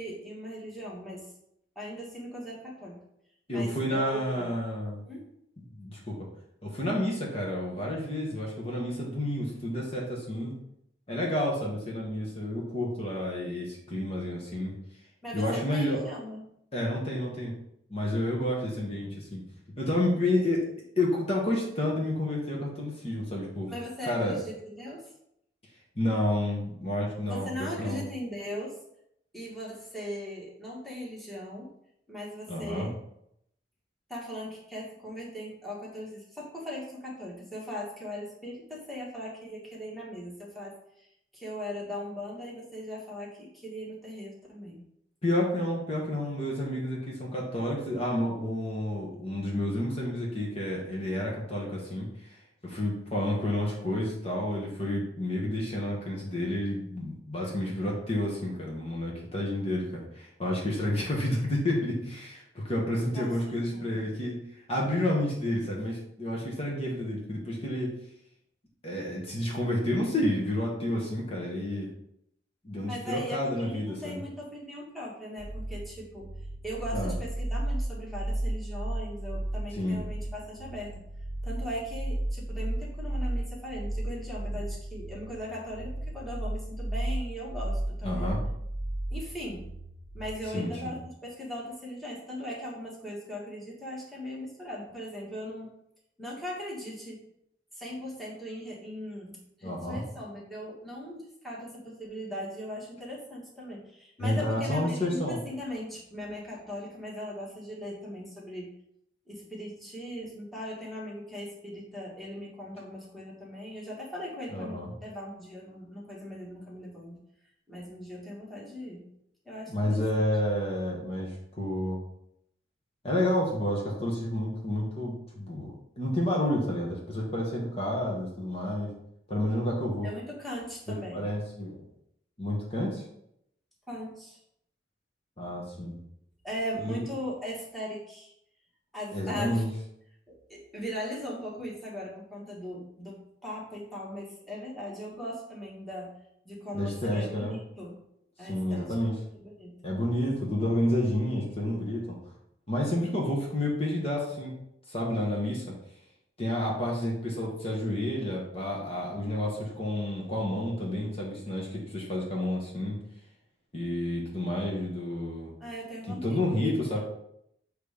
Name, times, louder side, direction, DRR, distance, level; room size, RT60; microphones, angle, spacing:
voice 1, 0.0-1.3 1.8-3.0 3.5-4.5 5.1-5.3 15.2-16.4 23.7-25.1 27.2-28.8 29.3-31.7 32.1-32.9 34.1-44.8 63.1-63.9 72.9-76.3 76.6-81.1 81.4-88.3 89.1-89.7 90.1-95.7 96.2-97.2 97.7-108.7 109.3-117.2 117.7-119.1 119.5-120.2 130.0-131.3 133.9-134.4 136.4-138.3 138.9-139.8 140.3-146.1 146.5-148.0 148.4-149.0 149.3-149.8 165.6-167.0, equal, ahead, -6 dB, 1.8 m, -39 dB
voice 2, 3.5-5.0 5.7-6.1 6.6-10.5 11.1-14.7 15.3-16.0 16.7-17.5 17.9-19.4 19.8-20.6 21.0-23.7 24.1-24.4 25.9-28.0 32.5-32.9 45.2-52.4 52.6-64.4 64.7-67.9 68.8-71.9 72.6-74.2 76.9-77.1 79.8-80.0 88.0-88.4 90.5-90.9 99.6-100.0 104.2-105.4 114.5-114.9 119.7-122.0 123.0-128.9 129.3-130.1 131.1-131.8 132.4-133.0 135.4-135.9 137.0-137.1 139.1-139.7 146.7-147.5 148.5-149.2 149.8-152.2 152.7-154.5 154.9-155.7 156.4-163.0 163.7-165.5 166.1-167.0, left 1 dB, 35° left, -3 dB, 1.5 m, -30 dB
sound 1, 75.4-90.4, right 1 dB, 60° left, 2.1 m, -33 dB
7.8 x 3.3 x 5.1 m, 0.75 s
head